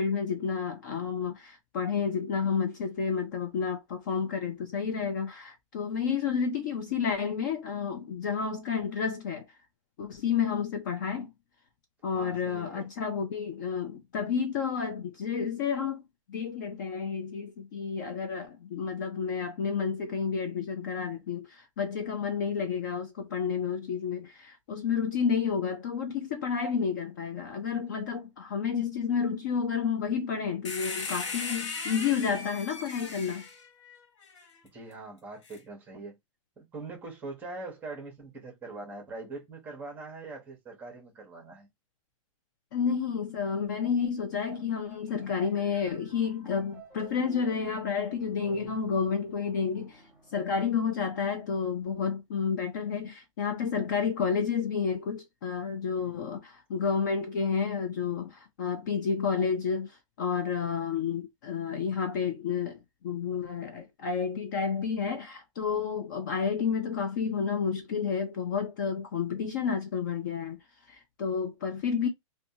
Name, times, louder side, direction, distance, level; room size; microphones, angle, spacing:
voice 1, 0.0-9.5 10.0-11.3 12.0-16.0 16.3-33.4 42.7-50.0 50.3-70.6 70.9-72.1, left 6 dB, 35° left, 0.4 m, -30 dB
voice 2, 12.1-12.9 34.7-36.2 36.6-41.7 56.0-56.3, right 3 dB, 10° right, 0.7 m, -42 dB
sound 1, 30.6-34.4 35.4-35.6, left 4 dB, 60° left, 0.8 m, -37 dB
sound 2, 44.3-51.0, right 2 dB, 10° left, 1.1 m, -55 dB
2.6 x 2.2 x 2.7 m
hypercardioid pair, 170°, 17 cm